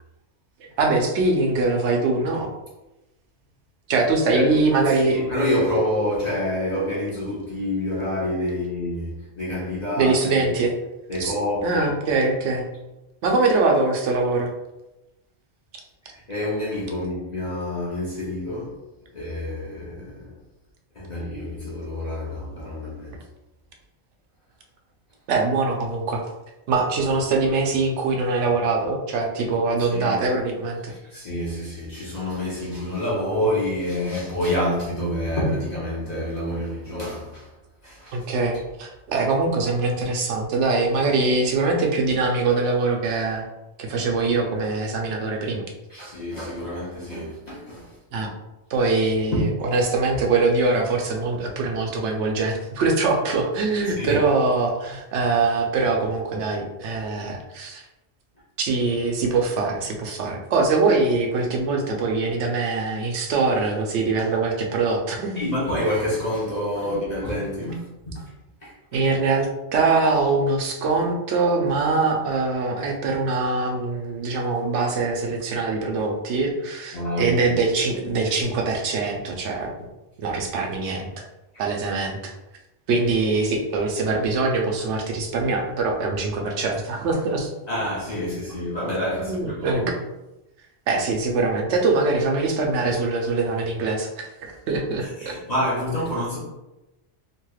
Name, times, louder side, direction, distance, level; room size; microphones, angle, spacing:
voice 1, 0.6-2.5 3.9-5.2 10.0-10.7 11.2-11.3 11.6-12.7 13.2-14.5 25.3-26.2 26.7-30.9 38.1-43.5 43.8-45.6 48.1-48.3 48.7-57.8 58.6-65.4 68.9-79.9 80.2-81.2 81.6-82.2 82.9-87.5 89.1-89.9 90.9-95.4, right 3 dB, 70° right, 0.9 m, -23 dB
voice 2, 4.3-10.4 11.1-11.9 16.0-18.8 19.1-20.3 20.9-23.2 29.9-30.3 30.9-37.5 37.8-38.3 45.9-47.9 49.3-49.4 53.9-54.2 65.3-68.3 68.6-69.0 76.9-77.5 87.7-89.9 95.0-96.4, left 1 dB, 40° left, 0.7 m, -28 dB
3.1 x 2.8 x 2.3 m
omnidirectional pair, 1.3 m